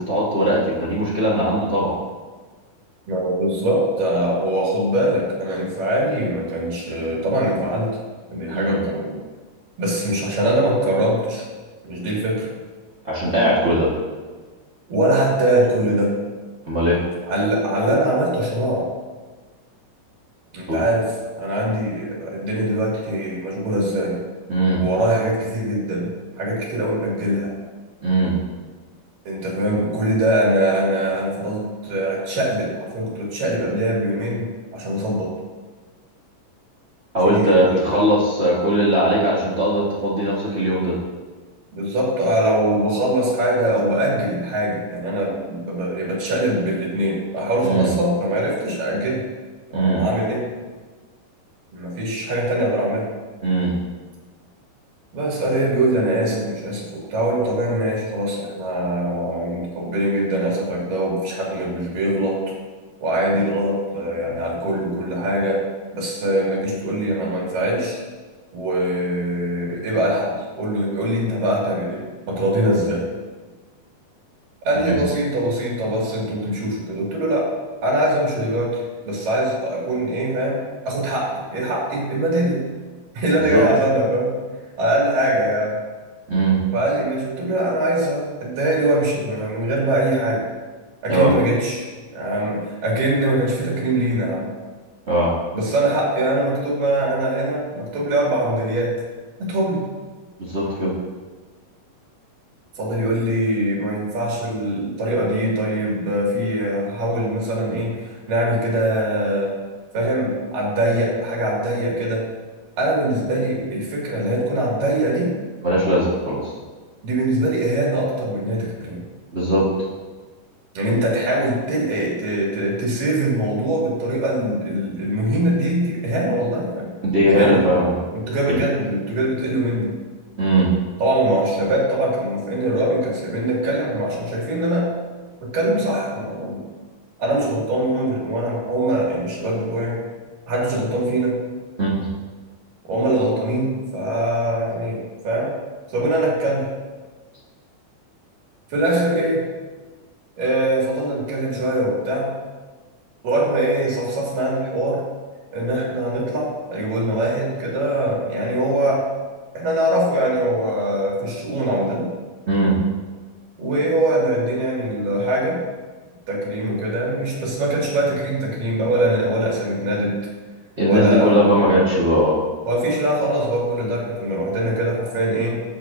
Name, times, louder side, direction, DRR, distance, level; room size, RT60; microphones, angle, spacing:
voice 1, 0.0-1.9 8.5-8.8 13.1-13.9 16.6-17.0 20.7-20.8 24.5-24.8 28.0-28.4 37.1-41.0 47.6-47.9 49.7-50.0 53.4-53.8 74.9-75.0 83.5-83.6 86.3-86.6 91.1-91.3 95.1-95.3 100.4-100.9 115.6-116.5 119.3-119.6 127.0-127.9 128.5-128.6 130.4-130.7 141.8-142.1 162.5-162.8 170.8-172.3, right 1 dB, 50° right, -7 dB, 0.7 m, -19 dB
voice 2, 3.1-8.0 8.3-9.2 9.8-11.4 11.8-12.5 14.9-16.1 17.3-18.9 20.5-21.1 21.4-24.2 24.8-27.5 29.3-35.3 37.3-38.0 41.7-49.2 49.7-50.5 51.7-53.1 55.1-62.4 63.0-65.7 65.9-68.0 68.5-73.1 74.6-77.5 77.8-82.6 83.1-84.4 84.8-85.8 86.7-90.5 91.0-91.9 92.1-94.5 95.5-99.0 99.4-99.8 102.8-109.5 109.9-112.3 112.8-115.4 117.0-119.0 120.8-126.9 127.3-127.7 128.1-129.9 131.0-134.9 135.4-136.7 137.2-140.0 140.5-141.4 142.9-145.5 145.9-146.7 148.7-149.4 150.4-152.3 153.2-155.0 155.5-159.0 159.5-162.1 163.6-165.6 166.3-170.2 170.8-171.8 172.6-175.6, right 1 dB, 90° right, -4 dB, 3.9 m, -22 dB
14.5 x 6.7 x 2.6 m, 1.3 s
omnidirectional pair, 3.7 m